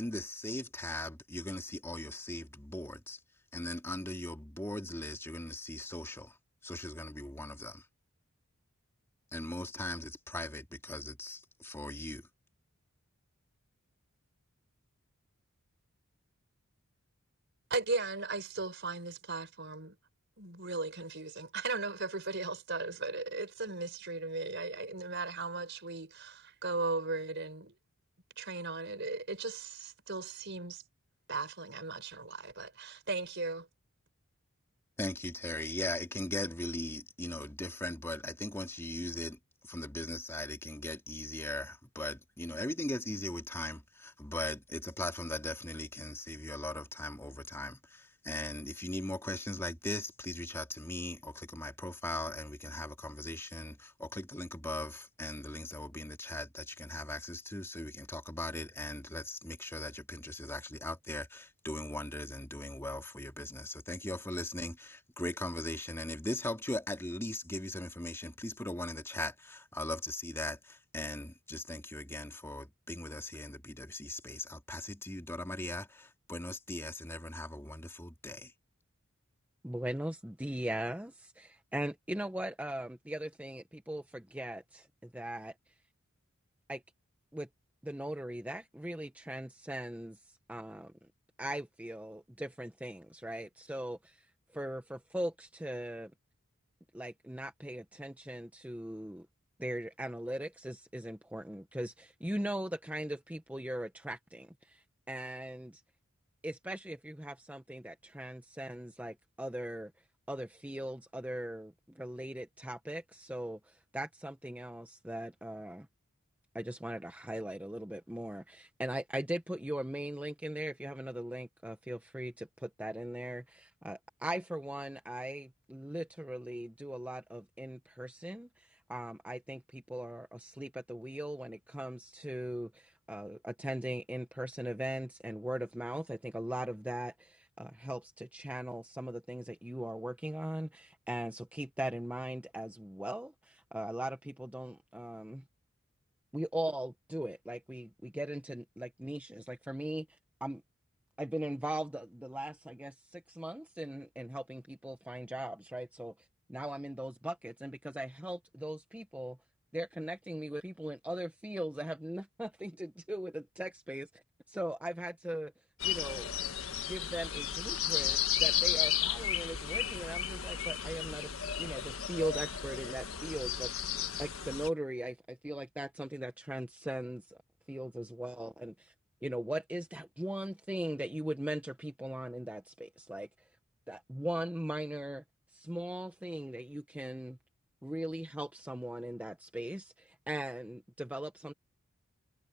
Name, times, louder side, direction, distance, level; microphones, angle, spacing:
voice 1, 0.0-3.2 3.5-6.4 6.6-7.9 9.3-12.3 35.0-78.5, left 1 dB, 10° left, 2.3 m, -39 dB
voice 2, 17.7-20.0 20.4-27.7 28.4-30.8 31.3-33.7, right 3 dB, 55° right, 6.1 m, -37 dB
voice 3, 79.6-85.5 86.7-86.8 87.3-87.5 87.8-90.9 91.4-94.3 94.5-96.1 96.9-99.3 99.6-105.8 106.4-109.9 110.3-115.9 116.5-145.4 146.3-150.6 151.2-159.4 159.7-165.5 165.8-166.3 166.9-171.3 171.6-173.9 174.2-177.4 177.7-178.9 179.2-183.3 183.9-185.2 185.5-187.4 187.8-191.5, right 1 dB, 5° right, 1.0 m, -39 dB
sound 1, 165.8-174.7, left 10 dB, 70° left, 1.5 m, -33 dB
head